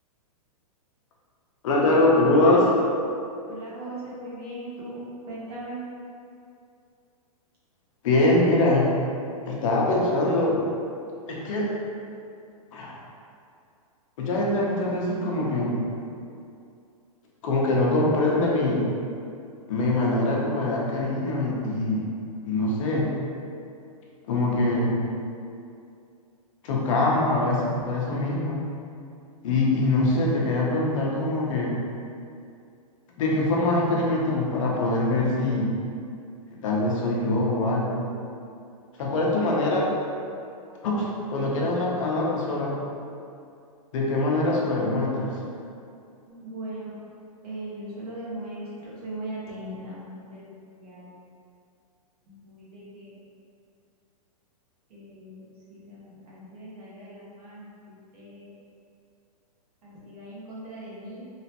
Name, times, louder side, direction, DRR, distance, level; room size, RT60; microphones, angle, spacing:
voice 1, 1.6-2.7 8.0-8.9 9.5-10.6 11.3-11.7 12.7-13.0 14.2-15.8 17.4-18.9 19.7-22.0 22.4-23.1 24.3-25.0 26.6-28.6 29.4-31.8 33.2-35.7 36.6-38.0 39.0-39.9 40.8-42.8 43.9-45.3, left 2 dB, 55° left, -3 dB, 0.7 m, -23 dB
voice 2, 3.5-5.8 46.3-46.9 47.4-50.5 50.8-51.1 52.3-53.2 54.9-58.5 59.8-61.3, right 1 dB, 75° right, -8 dB, 1.1 m, -39 dB
3.0 x 2.1 x 2.8 m, 2.5 s
hypercardioid pair, 140°, 19 cm